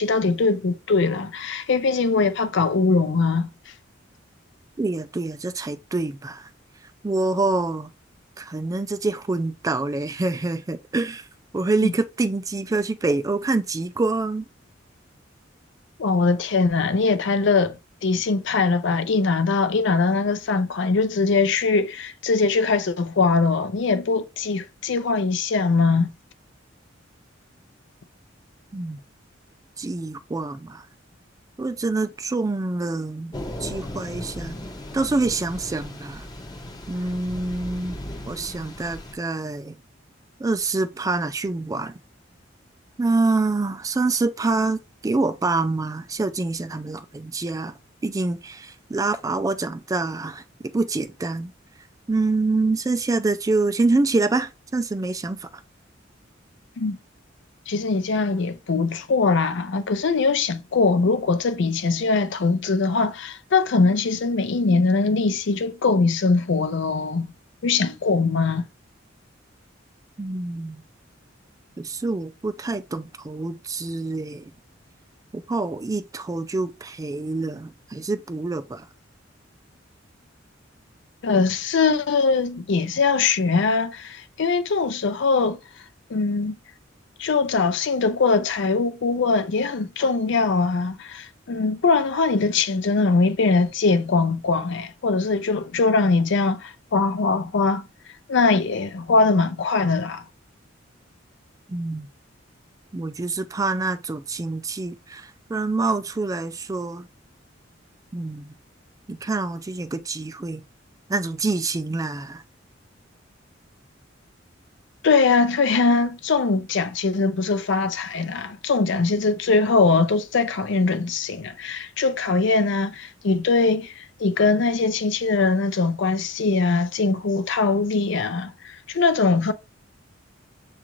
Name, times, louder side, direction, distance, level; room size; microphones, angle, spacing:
voice 1, 0.0-3.5 11.8-11.9 16.0-26.1 56.8-57.0 57.7-67.3 67.6-68.7 81.2-85.6 86.1-86.6 87.2-97.9 98.3-100.2 115.0-129.5, left 4 dB, 65° left, 0.5 m, -21 dB
voice 2, 4.8-6.5 7.0-7.9 8.4-11.3 11.5-14.5 28.7-29.0 29.8-30.9 31.6-33.3 33.6-34.6 34.9-36.3 36.9-38.0 38.2-39.8 40.4-42.0 43.0-51.5 52.1-55.5 70.2-70.8 71.8-74.5 75.3-78.9 101.7-102.1 102.9-107.1 108.1-108.5 109.1-110.6 111.1-112.4, right 3 dB, 20° right, 0.3 m, -26 dB
Thunder / Rain, 33.3-39.1, left 1 dB, 20° left, 0.7 m, -36 dB
7.0 x 2.4 x 3.0 m
head